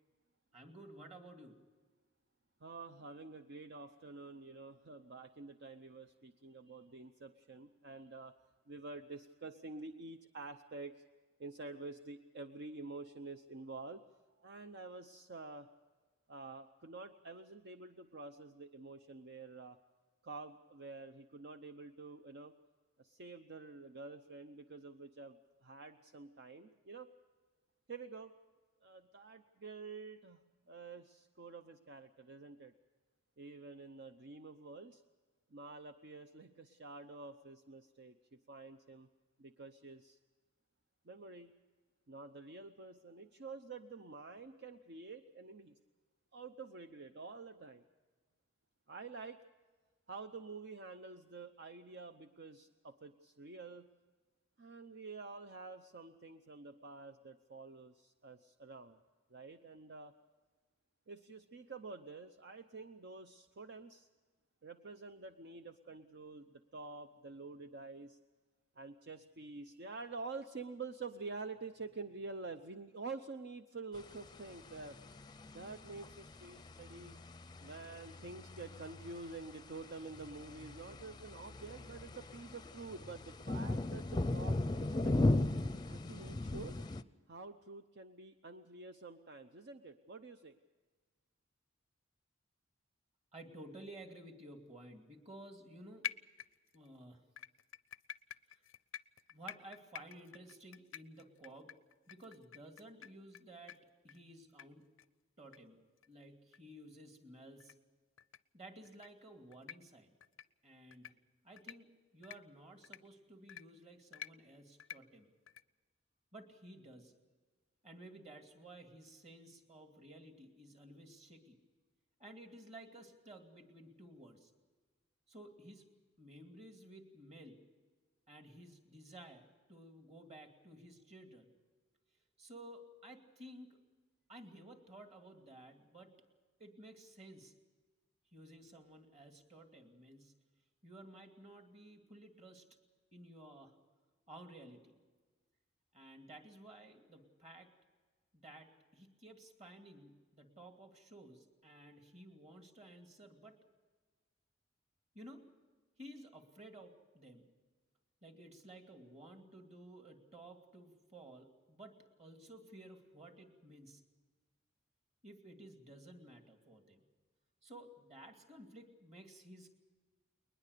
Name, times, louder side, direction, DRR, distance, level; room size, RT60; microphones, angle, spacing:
voice 1, 0.5-1.6 93.3-96.1 96.7-97.3 99.3-101.7 102.1-103.8 104.0-104.8 105.4-105.8 106.1-107.7 108.5-110.1 110.6-111.1 111.4-115.3 116.3-117.1 117.8-121.6 122.2-124.5 125.3-125.9 126.2-127.6 128.3-131.5 132.4-133.8 134.3-136.1 136.6-137.5 138.3-140.3 140.8-142.7 143.1-143.7 144.3-144.9 145.9-147.7 148.3-153.6 155.1-155.4 156.0-157.5 158.2-164.0 165.2-167.0 167.6-169.7, right 1 dB, 35° right, 4 dB, 2.5 m, -55 dB
voice 2, 2.6-8.3 8.7-11.0 11.4-14.0 14.4-15.7 16.3-19.8 20.2-22.5 23.0-27.1 27.9-28.3 28.8-30.4 30.7-32.7 33.4-35.0 35.5-38.2 38.5-39.1 39.4-40.2 41.1-41.5 42.1-45.8 46.3-47.8 48.9-49.4 50.1-53.9 54.6-59.0 59.3-60.1 61.1-64.1 64.6-68.2 68.8-75.0 75.5-77.2 77.6-85.3 85.9-86.8 87.3-90.6, right 3 dB, 60° right, 8 dB, 0.7 m, -49 dB
sound 1, 73.9-87.0, left 2 dB, 20° left, 0.6 m, -38 dB
sound 2, 96.0-96.9 97.4-103.4 103.7-103.8 104.1-104.2 104.6-104.7 105.0-105.1 105.5-105.6 106.0-106.1 106.5-106.6 107.6-107.7 108.2-108.4 108.8-109.1 109.5-109.8 110.2-110.4 110.9-111.1 111.6-111.7 112.2-112.4 112.8-113.0 113.5-113.6 114.1-114.3 114.8-115.0 115.5-115.6, left 10 dB, 85° left, 0.5 m, -46 dB
21.5 x 20.5 x 6.7 m, 1.4 s
head